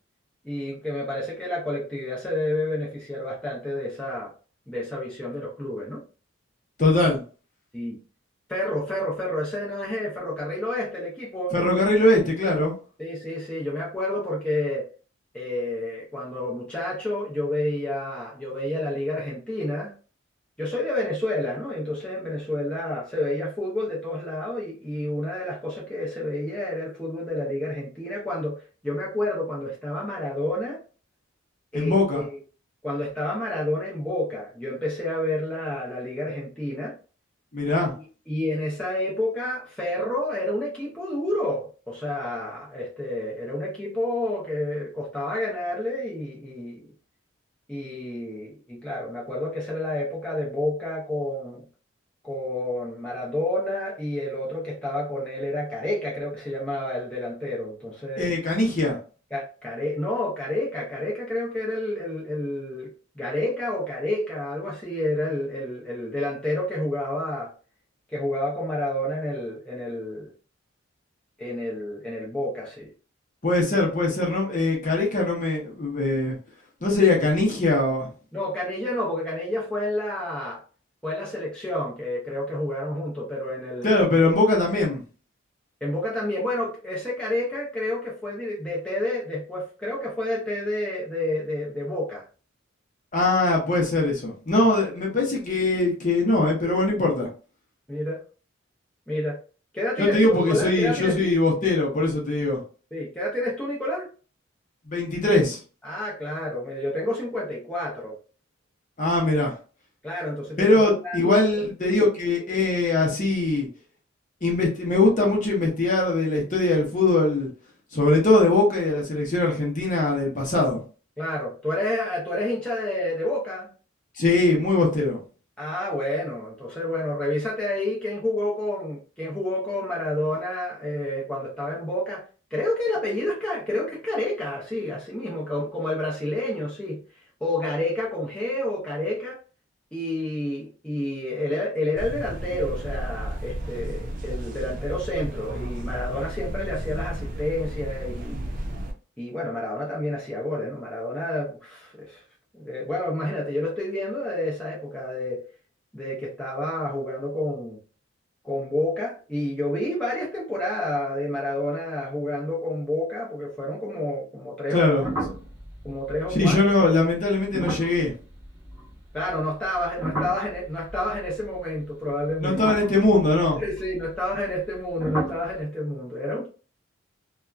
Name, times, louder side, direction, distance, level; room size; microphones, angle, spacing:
voice 1, 0.4-4.3 4.7-6.0 7.7-8.0 8.5-11.5 13.0-14.9 15.3-19.9 20.6-28.6 28.8-30.8 31.7-32.4 32.8-36.9 38.0-46.8 47.7-51.6 52.2-58.3 59.3-62.9 63.2-67.5 68.1-70.3 71.4-72.9 78.3-80.6 81.0-83.9 85.8-92.3 97.9-98.2 99.1-99.4 99.7-101.3 102.9-104.1 105.8-108.2 110.0-111.4 121.2-123.7 125.6-132.2 132.5-137.0 137.4-139.4 139.9-148.4 149.2-152.2 152.5-155.4 155.9-157.8 158.4-165.1 165.8-166.6 169.1-172.6 173.6-176.5, left 1 dB, 5° left, 0.7 m, -29 dB
voice 2, 6.8-7.2 11.5-12.7 31.7-32.2 37.5-37.9 58.2-59.0 73.4-76.4 76.8-78.1 83.8-85.0 93.1-97.3 100.0-102.6 104.9-105.6 109.0-109.5 110.6-113.7 114.4-117.5 117.9-120.8 124.2-125.2 164.7-165.0 166.3-168.1 172.4-173.6, left 2 dB, 40° left, 0.8 m, -21 dB
sound 1, 141.9-148.9, right 1 dB, 40° right, 0.4 m, -33 dB
sound 2, 165.0-169.3 169.6-171.8 172.4-174.7 175.0-175.5, right 1 dB, 15° right, 1.0 m, -34 dB
2.7 x 2.3 x 2.3 m
head